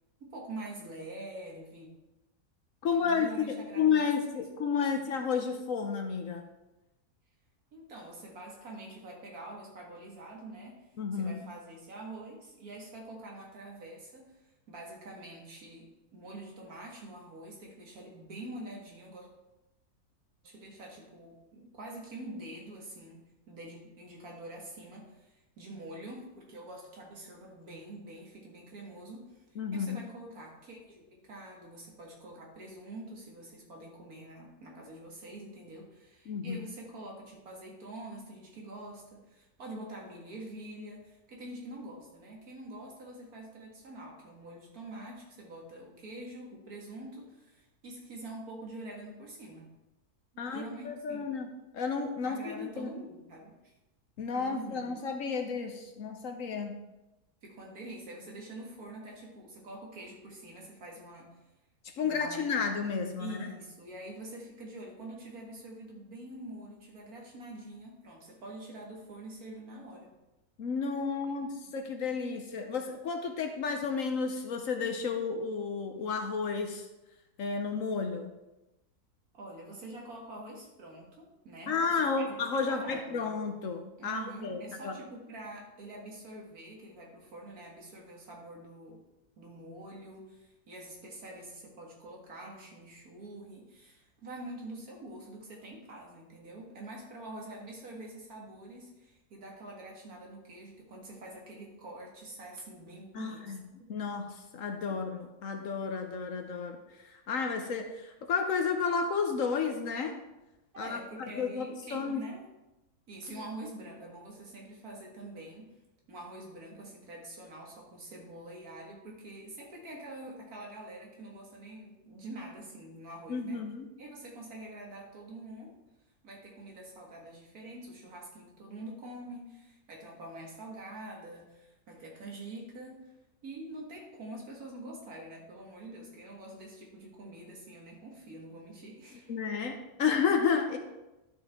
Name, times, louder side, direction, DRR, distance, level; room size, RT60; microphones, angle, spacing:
voice 1, 0.2-1.9 2.9-4.1 4.6-5.1 7.7-10.9 11.1-19.3 20.4-29.4 29.7-49.7 50.3-51.4 52.2-53.7 54.3-55.0 57.4-61.3 62.0-62.7 63.2-70.1 71.8-71.9 79.3-83.3 84.0-89.0 89.4-103.9 110.7-112.5 113.1-115.7 116.1-123.7 124.0-125.8 126.2-133.1 133.4-139.3, right 1 dB, 65° right, -1 dB, 2.2 m, -46 dB
voice 2, 2.8-6.4 11.0-11.4 29.6-30.0 36.3-36.6 50.4-52.9 54.2-56.7 61.8-63.5 70.6-76.9 77.4-78.3 81.7-84.9 103.1-103.6 103.9-106.8 107.0-110.2 110.8-112.2 113.3-113.4 123.3-123.9 139.3-140.8, left 5 dB, 60° left, 5 dB, 1.0 m, -32 dB
12.0 x 5.1 x 3.6 m, 1.0 s
omnidirectional pair, 1.7 m